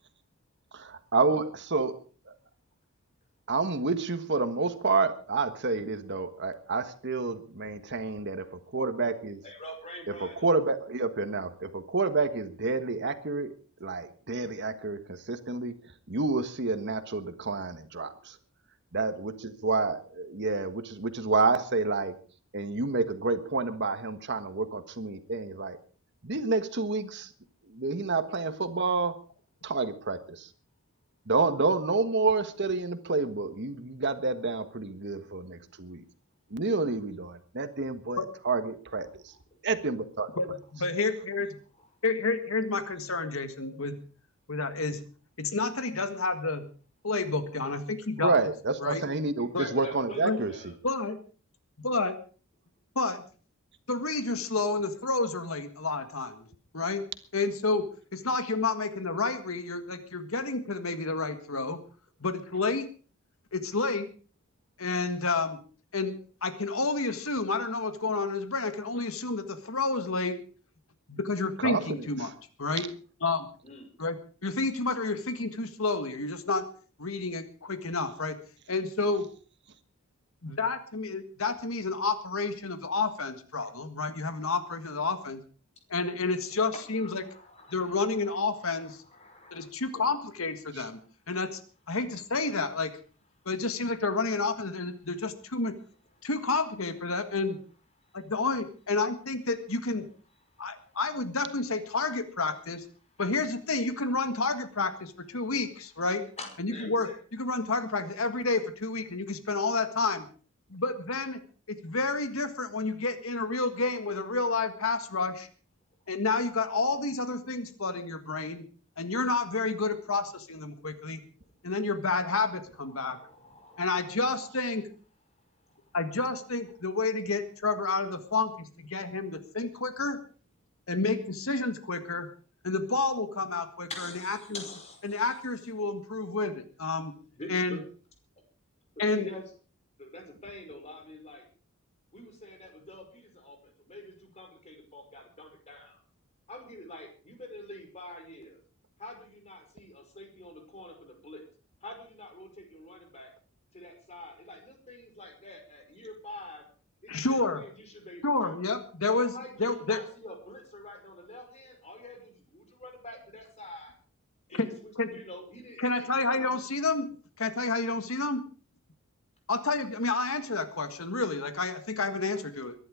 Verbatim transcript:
I would, so I'm with you for the most part. I'll tell you this though. I, I still maintain that if a quarterback is if a quarterback he up here now, if a quarterback is deadly accurate, like deadly accurate consistently, you will see a natural decline in drops. That which is why yeah, which is which is why I say like and you make a great point about him trying to work on too many things. Like these next two weeks that he not playing football, target practice. Don't don't no more studying the playbook. You you got that down pretty good for the next two weeks. You don't need to be doing nothing but target practice. Nothing but target practice. But here, here's here, here, here's my concern, Jason, with with that is it's not that he doesn't have the playbook down. I think he Right. does, That's what I'm right? saying. He need to just But work on his but accuracy. but but but the reads are slow and the throws are late a lot of times, right? And so it's not like you're not making the right read. You're like you're getting to the, maybe the right throw, but it's late. It's late, and um, and I can only assume I don't know what's going on in his brain. I can only assume that the throw is late because you're thinking too Confidence. much, right? Um, right? You're thinking too much, or you're thinking too slowly, or you're just not reading it quick enough, right? And so that to me, that to me is an operation of the offense problem, right? You have an operation of the offense, and and it just seems like they're running an offense that is too complicated for them. And that's I hate to say that, like, but it just seems like they're running an offense that they're, they're just too much too complicated for them. And like the only, and I think that you can, I, I would definitely say target practice. But here's the thing: you can run target practice for two weeks, right? And you can work, you can run target practice every day for two weeks, and you can spend all that time. But then it's very different when you get in a real game with a real live pass rush, and now you've got all these other things flooding your brain, and you're not very good at processing them quickly, and then your bad habits come back. And I just think, I just think the way to get Trevor out of the funk is to get him to think quicker and make decisions quicker, and the ball will come out quicker, and the accuracy and the accuracy will improve with it. Um, and But see, and that's that's the thing though, Bobby. Is like we were saying that with Doug Peterson offense, but maybe it's too complicated for got to dumb it down. I'm getting like you've been in the league five years. How do you not see a safety on the corner for the blitz? How do you not rotate your running back to that side? It's like little things like that at year five. It's sure, things you should be able to sure, do. yep. There was Like there you there. not see a blitzer right on the left hand. All you have to do is move your running back to that side and Can, you switch. can, You know, he didn't. can I tell you how you don't see them? Can I tell you how you don't see them? I'll tell you. I mean, I'll answer that question. Really, like I, I think I have an answer to it.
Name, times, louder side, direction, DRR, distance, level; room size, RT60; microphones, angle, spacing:
voice 1, 1.1-1.9 3.5-9.4 10.2-13.5 13.8-15.7 16.1-18.4 18.9-19.3 19.6-22.1 22.5-25.8 26.2-27.3 27.7-29.1 29.6-30.5 31.3-36.0 36.5-39.3 39.6-40.3 48.2-50.5 71.6-72.1 90.8-90.9, right 3 dB, 55° right, 10 dB, 1.5 m, -29 dB
voice 2, 9.4-10.5 49.4-50.7 73.6-73.9 86.7-88.3 88.7-89.7 100.5-101.0 106.4-107.2 122.8-124.2 125.7-126.0 133.9-135.4 137.3-137.8 139.1-139.4 140.0-141.5 142.1-146.0 146.5-148.6 149.0-151.4 151.8-153.3 153.7-156.6 157.0-158.6 159.3-163.9 164.5-166.6, left 1 dB, 30° left, 4 dB, 5.4 m, -46 dB
voice 3, 40.4-41.5 42.0-44.0 44.5-45.0 45.4-46.7 47.0-48.4 48.8-49.0 49.5-49.7 50.2-50.4 50.8-51.2 51.8-52.2 52.9-53.2 53.9-56.5 56.7-57.0 57.3-61.8 62.2-62.9 63.5-64.1 64.8-65.6 65.9-70.4 71.1-72.3 72.6-72.9 73.2-73.5 74.0-74.2 74.4-76.7 77.0-78.4 78.7-79.3 80.4-85.4 85.9-87.2 87.7-89.0 89.5-91.0 91.3-91.6 91.9-92.9 93.4-95.8 96.2-97.6 98.3-100.0 100.6-102.8 103.2-106.2 106.6-107.1 107.4-110.3 110.7-111.4 111.7-115.5 116.1-118.6 119.0-121.2 121.6-123.2 123.8-124.9 125.9-130.2 130.9-132.3 132.6-134.6 135.0-137.1 137.5-137.8 139.0-139.3 157.1-157.6 158.2-159.3 159.6-160.0 164.6-164.7 165.0-165.2 165.8-167.1 167.4-168.4 169.5-172.7, left 3 dB, 75° left, 9 dB, 1.7 m, -30 dB
22.5 x 11.0 x 4.9 m, 0.39 s
head